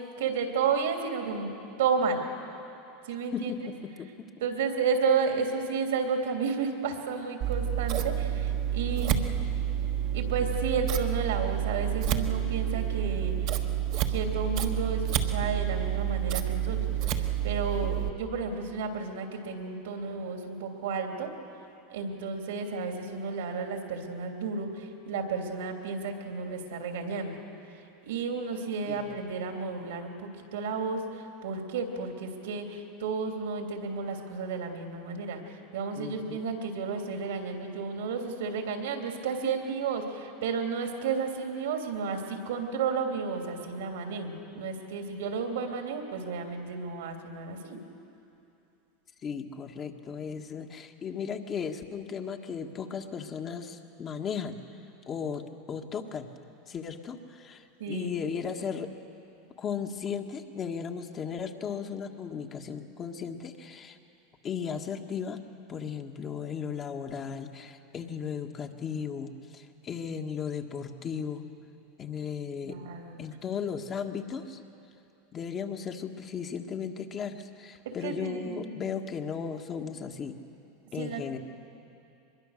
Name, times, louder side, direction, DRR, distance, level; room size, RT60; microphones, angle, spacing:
voice 1, 0.0-1.5 1.8-2.2 3.1-3.5 4.4-9.2 10.1-13.6 14.1-21.3 21.9-27.4 27.7-47.8 57.8-58.1 72.6-73.2 77.8-78.8 81.0-81.2, right 5 dB, 80° right, 3 dB, 3.1 m, -32 dB
voice 2, 3.3-4.3 28.9-29.1 36.0-36.5 49.2-54.6 55.1-56.3 56.7-58.9 59.6-64.0 64.4-65.4 65.7-71.5 72.0-72.8 73.2-74.6 75.3-80.4 80.9-81.4, left 6 dB, 35° left, 4 dB, 1.7 m, -36 dB
Scissors, 7.4-18.1, right 10 dB, 55° right, 1.4 m, -29 dB
23.5 x 22.0 x 6.6 m, 2.8 s
hypercardioid pair, 95°, 0 cm